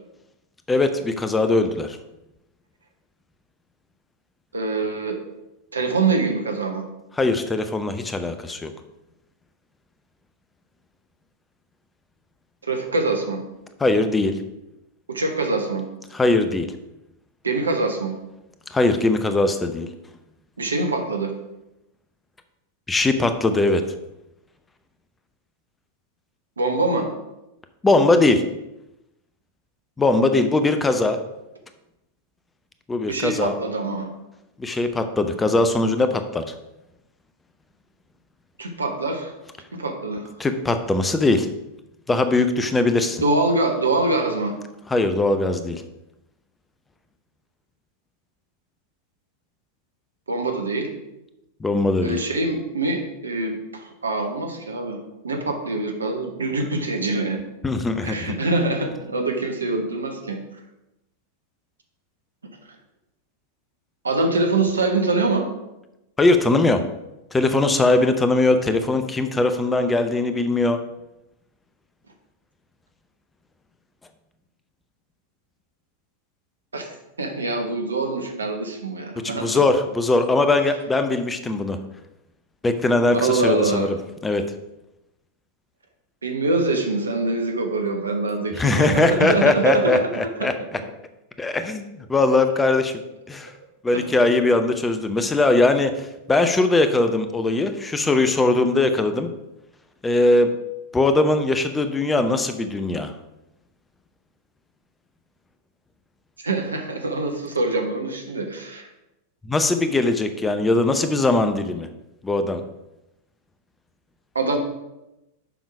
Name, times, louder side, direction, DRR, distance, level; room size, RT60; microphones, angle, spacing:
voice 1, 0.7-2.0 7.2-8.7 13.8-14.4 16.1-16.7 18.7-19.9 22.9-23.8 27.8-28.4 30.0-31.2 32.9-33.5 34.6-36.4 40.4-41.5 42.1-43.2 44.9-45.8 51.6-52.2 57.6-58.2 66.2-66.8 67.3-70.8 79.2-81.8 82.6-83.9 84.2-84.4 88.5-90.5 91.4-92.9 93.3-93.5 93.8-99.3 100.0-100.5 100.9-103.1 109.4-111.9 112.2-112.6, left 2 dB, 10° left, 8 dB, 0.6 m, -20 dB
voice 2, 4.5-5.2 5.7-6.8 12.6-13.4 15.1-15.8 17.4-18.1 20.6-21.3 26.6-27.1 33.1-34.1 38.6-39.3 39.7-40.2 43.2-44.5 50.3-50.9 52.0-55.0 55.2-57.4 58.0-60.4 64.0-65.5 76.7-79.6 83.1-83.9 86.2-90.5 93.9-94.1 106.4-108.9 114.3-114.6, right 3 dB, 75° right, 4 dB, 1.2 m, -24 dB
7.1 x 5.6 x 4.8 m, 0.92 s
figure-of-eight pair, 90°, 0 cm